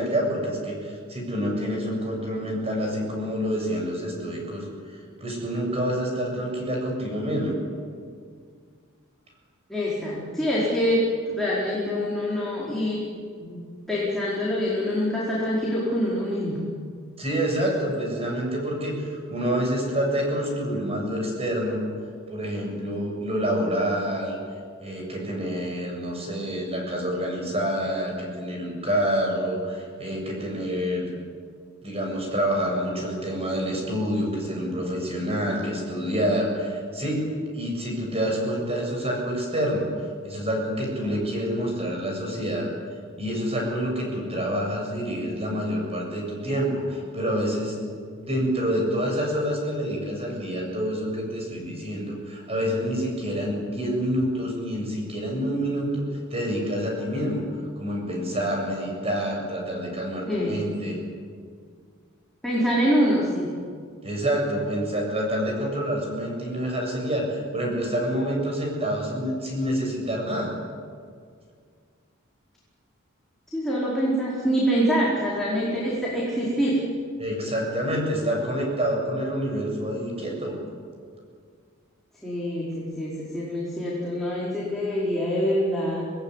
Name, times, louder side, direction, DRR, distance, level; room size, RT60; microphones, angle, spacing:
voice 1, 0.0-7.5 17.2-21.8 22.3-24.4 24.8-31.1 31.8-37.2 37.5-39.9 40.2-42.7 43.2-47.8 48.1-56.0 56.3-57.4 57.8-61.0 64.0-70.5 77.2-80.6, equal, 30° right, 1 dB, 7.5 m, -27 dB
voice 2, 9.7-13.1 13.4-13.6 13.9-16.7 60.3-60.7 62.4-63.6 73.5-76.9 82.2-86.0, equal, ahead, -7 dB, 4.7 m, -25 dB
26.0 x 19.0 x 10.0 m, 2.1 s
head